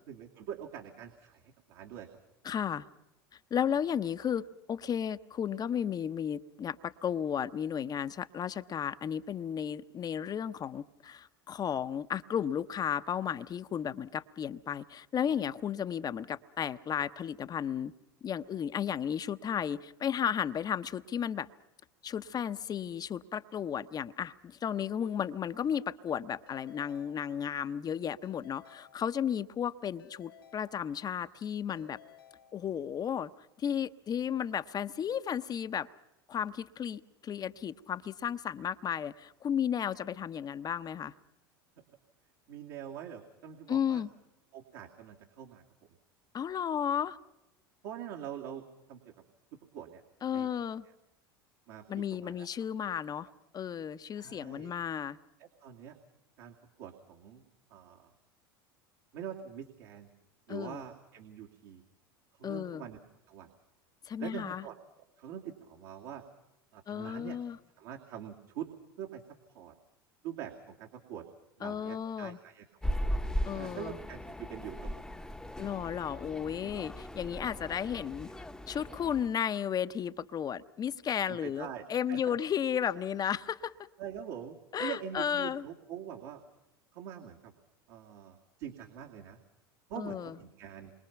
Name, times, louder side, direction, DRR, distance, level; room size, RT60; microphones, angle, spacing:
voice 1, 0.1-2.1 41.8-41.9 42.5-44.0 44.5-45.6 47.8-48.6 48.9-49.1 49.7-50.0 50.3-50.5 51.7-52.5 54.1-54.7 55.4-56.0 56.4-58.1 59.1-60.1 60.5-61.8 62.4-63.0 63.3-63.5 64.2-64.8 65.2-66.2 66.7-67.4 67.8-68.7 69.0-69.7 70.2-71.3 71.6-72.6 72.9-73.1 73.5-75.0 81.2-82.4 84.0-86.4 86.9-87.5 87.9-89.4 89.9-90.9, right 9 dB, 70° right, 1 dB, 2.5 m, -44 dB
voice 2, 2.4-2.8 3.5-17.9 18.2-21.5 22.0-32.0 32.5-33.3 33.6-35.9 36.3-41.1 43.7-44.1 46.3-47.2 50.2-50.8 51.9-53.3 53.5-55.2 60.5-60.8 62.4-62.8 64.1-64.6 66.9-67.6 71.6-72.4 73.4-74.0 75.6-78.3 78.7-83.7 84.7-85.6 90.0-90.3, left 8 dB, 30° left, 12 dB, 0.8 m, -34 dB
Keyboard (musical) / Ringtone, 26.5-27.8 28.2-29.6 30.0-31.3 31.8-33.1, left 9 dB, 85° left, 1.4 m, -59 dB
sound 1, 72.8-79.3, equal, 5° left, 0.9 m, -37 dB
28.0 x 23.0 x 5.8 m, 0.93 s
hypercardioid pair, 80°, 12 cm